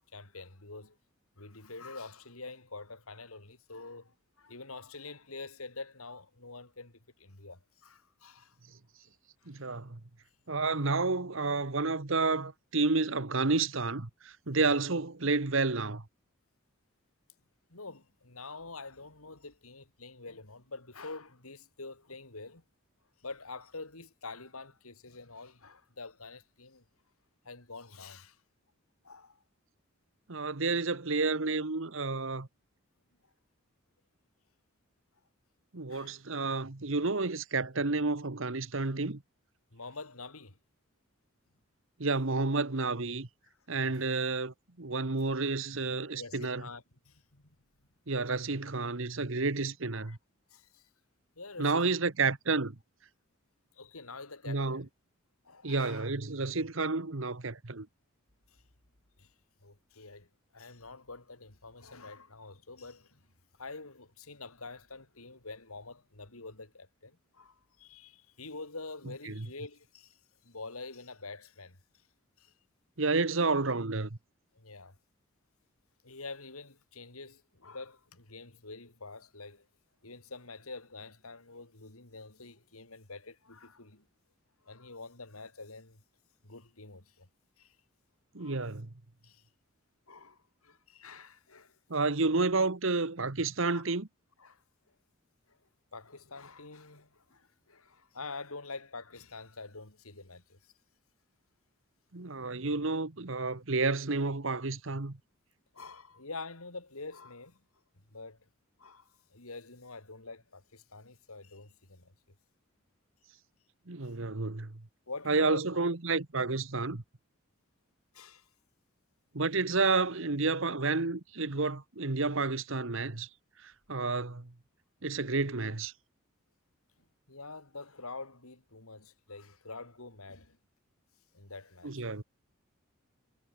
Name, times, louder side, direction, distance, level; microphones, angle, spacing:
voice 1, 0.1-1.0 1.4-8.6 9.4-9.7 17.7-22.6 23.2-26.8 27.4-28.4 29.0-29.4 35.9-36.2 39.7-40.6 43.8-44.0 46.1-47.6 49.9-50.2 50.5-50.9 51.4-51.9 53.7-54.9 55.4-56.1 58.5-58.6 59.2-59.3 59.6-60.3 60.5-63.3 63.6-72.0 72.4-72.5 74.5-75.0 76.0-79.7 80.0-84.1 84.6-86.0 86.4-87.3 87.6-87.8 88.4-88.6 89.2-89.4 90.1-91.8 93.7-93.9 94.4-94.6 95.5-95.6 95.9-100.7 105.7-107.6 108.1-108.5 108.8-112.1 115.1-115.7 118.1-118.5 127.3-130.6 131.3-132.1, left 3 dB, 85° left, 3.9 m, -46 dB
voice 2, 9.5-10.0 10.5-16.0 30.3-32.5 35.7-39.2 42.0-43.3 43.7-46.6 48.1-50.2 51.6-52.8 54.5-54.8 55.6-57.9 69.3-69.5 73.0-74.2 88.3-88.9 91.9-94.1 102.1-105.2 113.9-114.8 115.3-117.0 119.3-123.3 123.6-124.5 125.0-125.9 131.8-132.2, right 3 dB, 65° right, 1.3 m, -30 dB
head